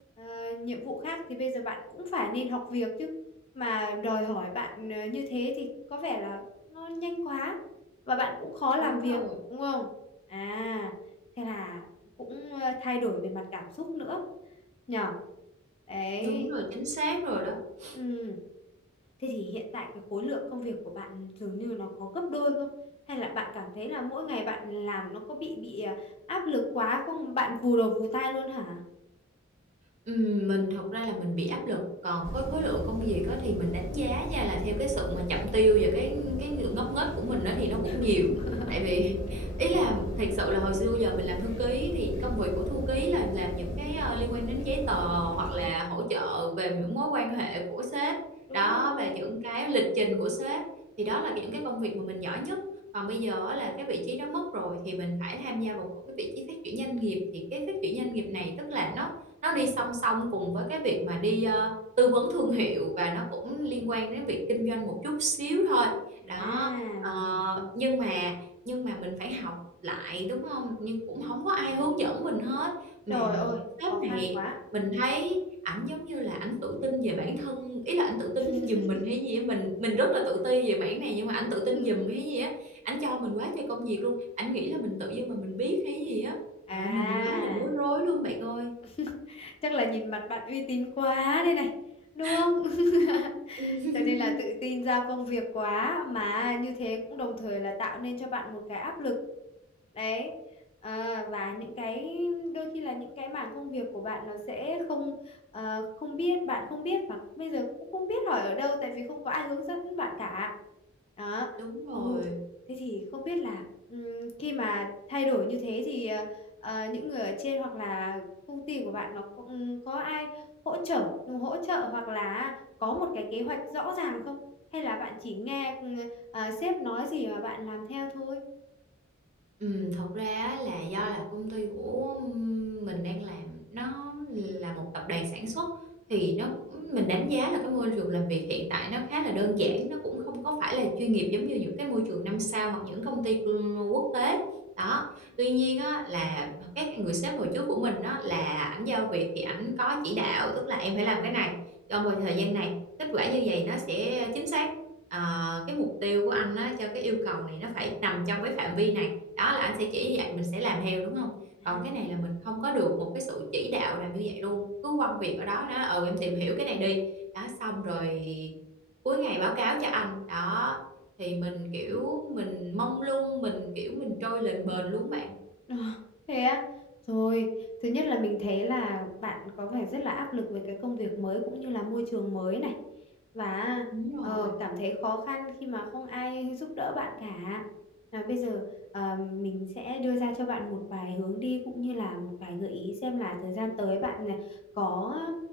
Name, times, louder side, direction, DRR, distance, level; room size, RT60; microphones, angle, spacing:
voice 1, 0.2-3.1 3.5-7.6 8.1-9.2 9.5-9.9 10.3-10.9 11.4-11.8 12.2-14.2 14.9-15.1 15.9-16.5 17.9-18.4 19.2-22.7 23.1-28.8 37.9-38.8 48.5-49.2 66.3-67.7 73.1-73.6 73.9-74.5 81.7-81.9 86.7-87.7 88.8-91.7 92.2-99.2 99.9-100.3 100.8-110.5 111.2-111.5 111.9-112.3 112.7-116.3 116.6-122.5 122.8-124.4 124.7-126.1 126.3-128.4 161.6-162.1 171.6-172.0 175.7-176.0 176.3-176.6 177.1-177.5 177.8-182.7 183.3-183.9 184.2-187.6 188.1-188.6 188.9-195.3, left 2 dB, 30° left, 2 dB, 0.4 m, -32 dB
voice 2, 8.8-9.3 16.2-18.0 30.1-38.3 38.7-48.2 48.5-50.6 51.0-52.6 52.9-55.9 56.2-59.1 59.4-61.7 62.0-65.9 66.3-68.3 68.7-69.6 69.8-72.7 73.1-73.5 73.8-74.4 74.7-75.4 75.6-86.4 86.7-88.7 92.2-92.4 93.6-94.4 111.6-112.4 129.6-135.7 136.1-144.4 144.8-151.5 151.9-152.7 153.0-154.7 155.1-159.1 159.4-161.3 161.6-167.0 167.3-168.5 169.0-170.8 171.2-175.3 183.9-184.5, right 1 dB, 35° right, 1 dB, 0.5 m, -30 dB
sound 1, 32.2-45.7, equal, 55° left, 0.7 m, -35 dB
2.6 x 2.2 x 2.2 m, 0.87 s
head